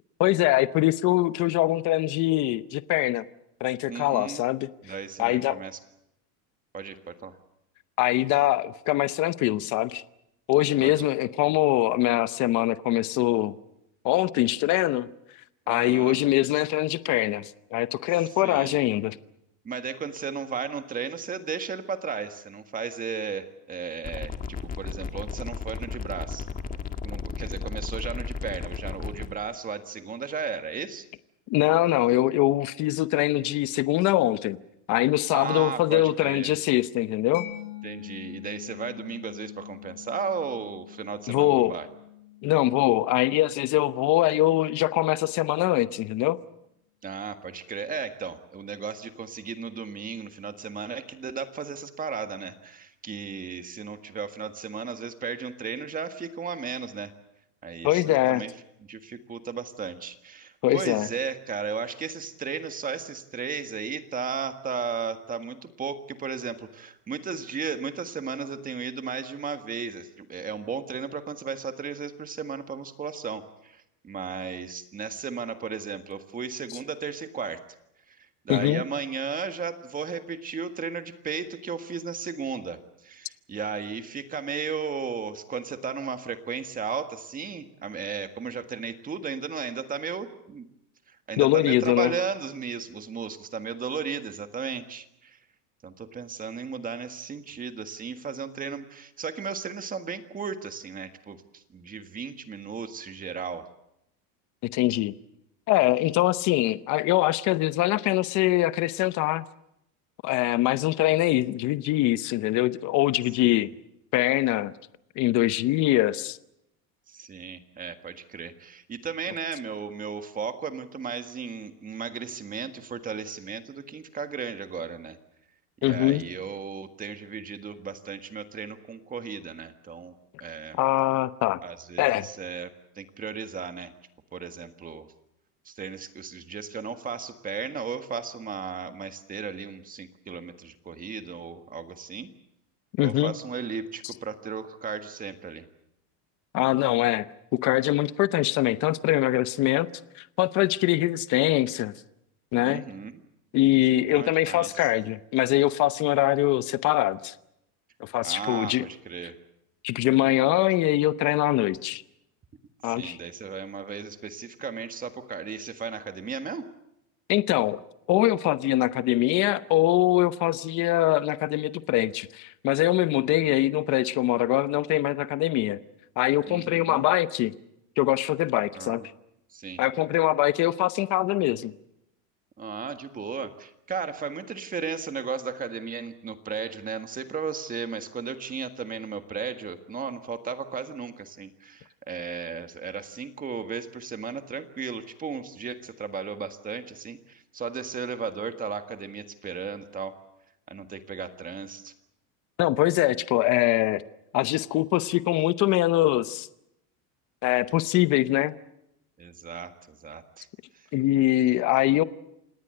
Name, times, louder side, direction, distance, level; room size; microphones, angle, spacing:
voice 1, 0.2-3.2 3.6-4.7 5.2-5.6 8.0-10.0 10.5-13.5 14.0-15.1 15.7-19.2 31.5-34.6 34.9-37.4 41.3-41.7 42.4-46.4 57.8-58.4 60.6-61.1 78.5-78.8 91.4-92.1 104.6-105.1 105.7-109.4 110.2-113.7 114.1-114.7 115.2-116.4 125.8-126.2 130.7-131.6 132.0-132.3 143.0-143.3 146.5-147.3 147.6-149.9 150.4-151.9 152.5-152.8 153.5-157.3 158.0-158.8 159.8-162.0 162.8-163.2 167.3-167.8 168.1-175.8 176.2-177.5 178.0-179.0 179.8-181.7 202.6-204.0 204.3-206.5 207.4-208.6 210.9-212.0, left 16 dB, 40° left, 0.8 m, -23 dB
voice 2, 3.9-4.4 4.8-5.8 6.7-7.4 10.8-10.9 15.7-16.2 18.4-18.8 19.6-26.5 27.0-31.0 35.3-36.5 37.8-41.9 47.0-57.1 57.6-58.5 58.9-77.6 78.1-78.2 78.4-90.7 91.1-95.4 95.8-103.7 113.4-113.7 117.1-125.2 125.8-130.1 130.4-130.8 131.6-132.7 133.0-133.9 134.3-135.1 135.6-142.3 143.0-145.6 152.6-153.2 154.1-154.9 158.2-159.4 162.8-166.7 173.4-173.5 176.5-177.1 178.7-179.1 179.5-179.8 182.6-200.2 200.7-201.9 209.2-210.5 210.7-210.9, right 6 dB, 20° right, 1.6 m, -35 dB
sound 1, 24.0-29.3, left 5 dB, 20° left, 1.7 m, -34 dB
Mallet percussion, 37.3-44.7, left 16 dB, 65° left, 6.8 m, -44 dB
28.0 x 18.5 x 7.8 m
cardioid pair, 155°, 45 cm